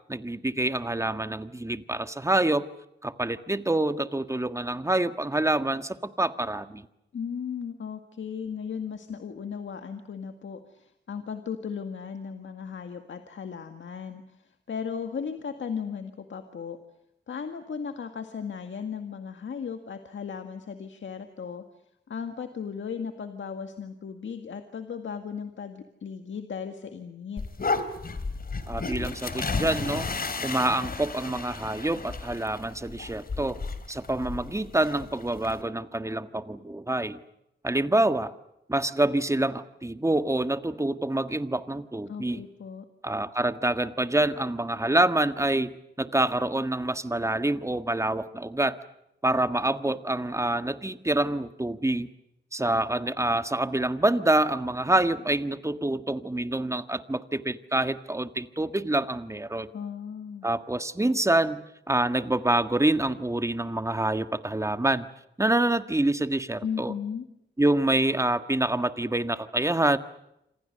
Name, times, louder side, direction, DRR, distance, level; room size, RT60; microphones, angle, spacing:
voice 1, 0.1-2.6 3.0-6.8 28.7-30.1 30.4-33.6 33.9-37.2 37.6-38.3 38.7-42.4 43.0-48.8 49.2-52.1 52.5-59.7 60.4-65.1 65.4-66.9 67.6-70.0, right 1 dB, 15° right, 10 dB, 1.6 m, -26 dB
voice 2, 7.1-16.8 17.3-21.6 22.1-27.4 42.1-42.9 59.7-60.5 66.6-67.3, left 6 dB, 85° left, 7 dB, 1.9 m, -36 dB
sound 1, 27.4-35.6, left 4 dB, 50° left, 2.8 m, -33 dB
27.5 x 27.0 x 6.7 m, 0.83 s
wide cardioid pair, 80°, 19 cm